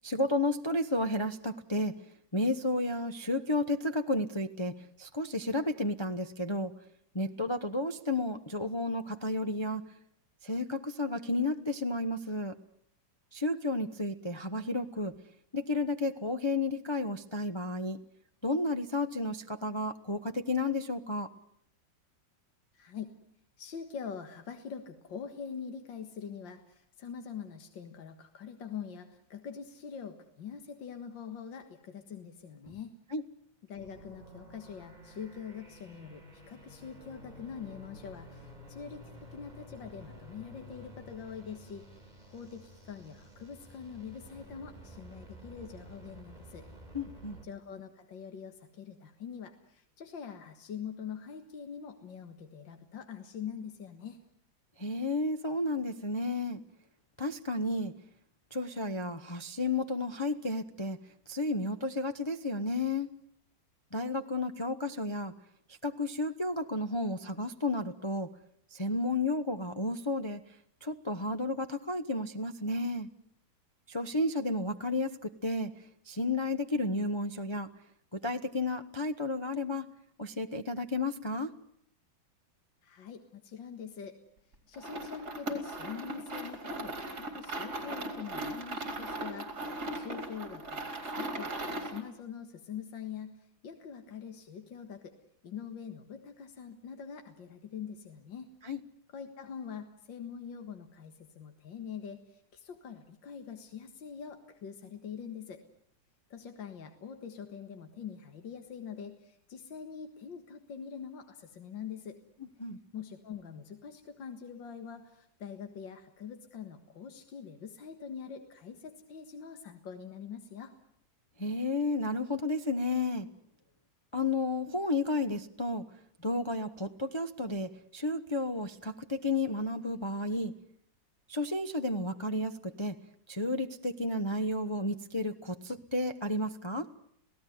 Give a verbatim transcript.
仕事のストレスを減らしたくて、瞑想や宗教哲学について少し調べてみたんですけど、ネットだとどうしても情報の偏りや正確さが気になってしまいます。宗教について幅広く、できるだけ公平に理解をしたい場合、どんなリサーチの仕方が効果的なんでしょうか？はい。宗教を幅広く公平に理解するには、様々な視点から書かれた本や学術資料を組み合わせて読む方法が役立つんですよね。はい。大学の教科書や宗教学者による比較宗教学の入門書は、中立的な立場でまとめられていることが多いですし、公的機関や博物館のウェブサイトも信頼できる情報源なんです。うんうん。情報の偏りを避けるためには、著者や発信元の背景にも目を向けて選ぶと安心なんですよね。へえ、そうなんですね。確かに、著者や発信元の背景ってつい見落としがちですよね。大学の教科書や比較宗教学の本を探すとなると、専門用語が多そうで、ちょっとハードルが高い気もしますね。初心者でもわかりやすくて、信頼できる入門書や具体的なタイトルがあれば教えていただけますか？はい、もちろんです。初心者向けで信頼性の高い比較宗教学の入門書としては、宗教学の島園進さんや、よくわかる宗教学、井上信孝さんなどが挙げられるんですよね。はい。こういった本は専門用語の解説も丁寧で、基礎から理解がしやすいよう工夫されているんです。図書館や大手書店でも手に入りやすいので、実際に手に取ってみるのもおすすめなんです。うんうん。もし本が難しく感じる場合は、大学や博物館の公式ウェブサイトにある解説ページも参考になりますよ。へえ、なるほどですね。あの、本以外ですと、動画やポッドキャストで宗教を比較的に学ぶ場合、初心者でもわかりやすくて中立的な内容を見つけるコツってありますか？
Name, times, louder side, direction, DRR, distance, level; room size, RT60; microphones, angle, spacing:
voice 1, 0.0-1.9 2.3-4.7 5.0-6.7 7.1-9.8 10.4-12.5 13.3-15.1 15.5-18.0 18.4-21.3 32.7-32.8 33.1-33.2 46.9-47.4 54.8-56.6 57.2-57.9 58.5-61.0 61.3-63.1 63.9-65.3 65.8-68.3 68.7-70.4 70.8-73.1 73.9-75.7 76.1-77.7 78.1-79.9 80.2-81.5 98.6-98.8 112.6-112.8 121.4-123.3 124.1-125.8 126.2-130.5 131.3-132.9 133.3-136.9, left 2 dB, 25° left, 6 dB, 0.6 m, -32 dB
voice 2, 22.7-23.1 23.6-32.9 33.7-41.8 42.3-46.7 47.4-54.2 82.8-84.2 84.7-93.4 93.6-95.1 95.4-98.5 99.1-105.6 106.3-112.2 112.9-120.7, left 7 dB, 75° left, 6 dB, 2.4 m, -44 dB
sound 1, 33.7-47.5, equal, 20° right, 4.3 m, -52 dB
sound 2, 84.7-92.1, right 1 dB, 55° right, 4.5 m, -38 dB
27.5 x 17.5 x 9.4 m, 0.72 s
omnidirectional pair, 2.1 m